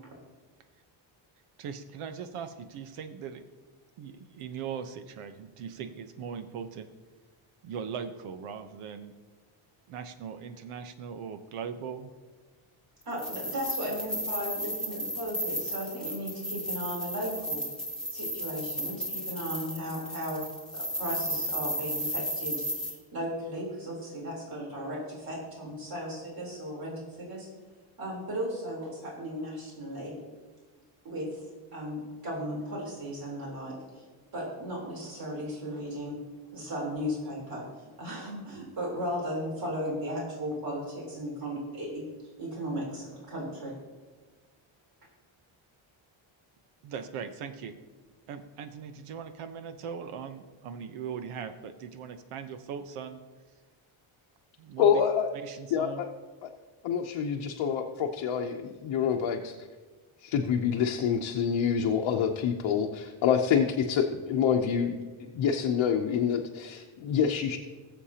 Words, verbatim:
Trish, can I just ask you, do you think that it, in your situation, do you think it's more important you're local rather than national, international or global? Uh, that's what I meant by looking at the politics. So I think you need to keep an eye on the local situation, to keep an eye on how, how prices are being affected locally, because obviously that's got a direct effect on sales figures or rental figures, um, but also what's happening nationally with um, government policies and the like, but not necessarily through reading the Sun newspaper, but rather than following the actual politics and econ economics of the country. That's great, thank you. Um, Anthony, did you want to come in at all on, I mean, you already have, but did you want to expand your thoughts on what well, the information's uh, yeah, on? I, I, I'm not sure you're just on about property, are you? You're on about, should we be listening to the news or other people? And I think it's, a, in my view, yes and no, in that, yes, you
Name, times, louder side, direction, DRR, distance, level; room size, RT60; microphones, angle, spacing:
voice 1, 1.6-3.4 4.0-6.9 7.6-9.1 9.9-12.1 46.8-47.7 48.3-53.2 54.6-55.0 55.4-56.0, right 7 dB, 85° right, 9 dB, 1.0 m, -39 dB
sound 1, 13.1-22.9, equal, ahead, 1.4 m, -34 dB
voice 2, 13.1-17.6 18.1-20.4 20.7-27.5 28.0-30.1 31.0-31.4 31.7-34.0 34.3-36.2 36.5-37.6 38.0-42.0 42.4-43.7, equal, 45° right, -3 dB, 3.8 m, -36 dB
voice 3, 54.8-55.3 55.7-56.1 56.4-56.5 56.8-59.5 60.2-67.6, left 7 dB, 65° left, 1 dB, 0.8 m, -27 dB
19.5 x 7.4 x 2.9 m, 1.4 s
cardioid pair, 170°, 49 cm